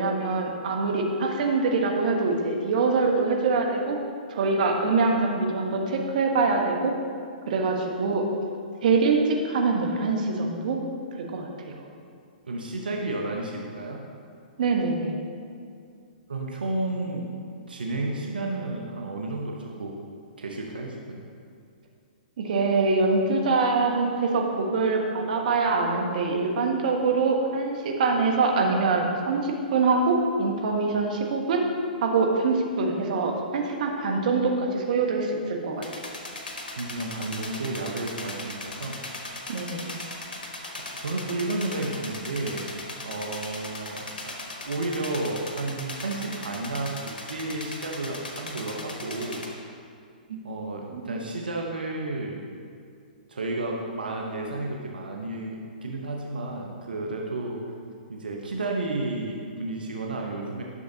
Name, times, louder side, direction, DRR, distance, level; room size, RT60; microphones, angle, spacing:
voice 1, 0.0-4.0 4.3-6.9 7.5-8.2 8.8-10.8 11.3-11.8 14.6-15.1 22.4-31.6 32.0-35.7 39.5-39.8 50.3-50.4 50.9-51.1, right 3 dB, 60° right, 1 dB, 1.1 m, -24 dB
voice 2, 12.4-14.0 16.3-17.3 17.7-20.0 20.4-21.2 36.7-39.0 40.9-42.6 43.0-44.3 44.7-49.5 50.4-52.4 53.3-57.6 58.1-60.6, right 2 dB, 80° right, 0 dB, 0.9 m, -32 dB
sound 1, 35.8-49.5, left 2 dB, 80° left, 1.2 m, -38 dB
11.0 x 6.4 x 2.8 m, 2.3 s
hypercardioid pair, 125°, 5 cm